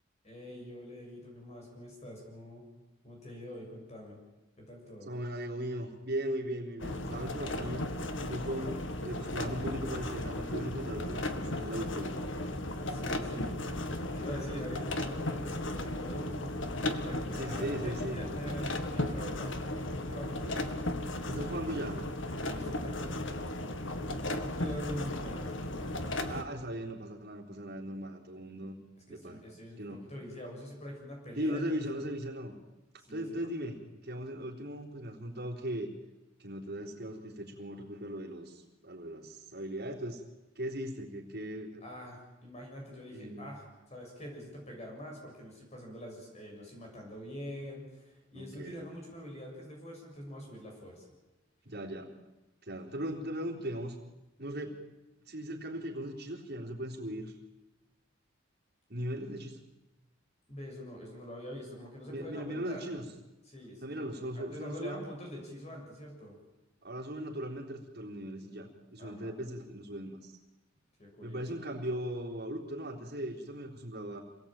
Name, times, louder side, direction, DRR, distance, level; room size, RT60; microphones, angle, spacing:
voice 1, 0.2-2.7 3.0-4.2 4.6-5.1 12.8-19.5 19.9-20.6 22.4-23.1 24.4-26.2 26.5-26.7 29.1-29.8 30.1-32.0 33.0-33.4 41.8-43.7 43.9-51.0 60.5-62.8 63.5-64.1 64.3-66.4 69.0-69.3 71.0-71.6, equal, 35° left, 0 dB, 7.0 m, -45 dB
voice 2, 5.1-7.9 8.3-12.1 17.3-18.3 21.3-22.1 26.3-28.8 29.1-29.4 29.8-30.0 31.4-32.5 33.1-35.9 36.4-40.2 40.5-41.8 43.1-43.5 48.3-48.9 51.7-52.1 52.6-54.0 54.4-54.8 55.3-57.3 58.9-59.6 62.1-63.1 63.8-65.1 66.8-70.3 71.2-74.2, right 1 dB, 55° right, -5 dB, 3.8 m, -38 dB
sound 1, 6.8-26.4, left 1 dB, 70° left, 1.9 m, -35 dB
27.0 x 19.0 x 9.0 m, 1.1 s
head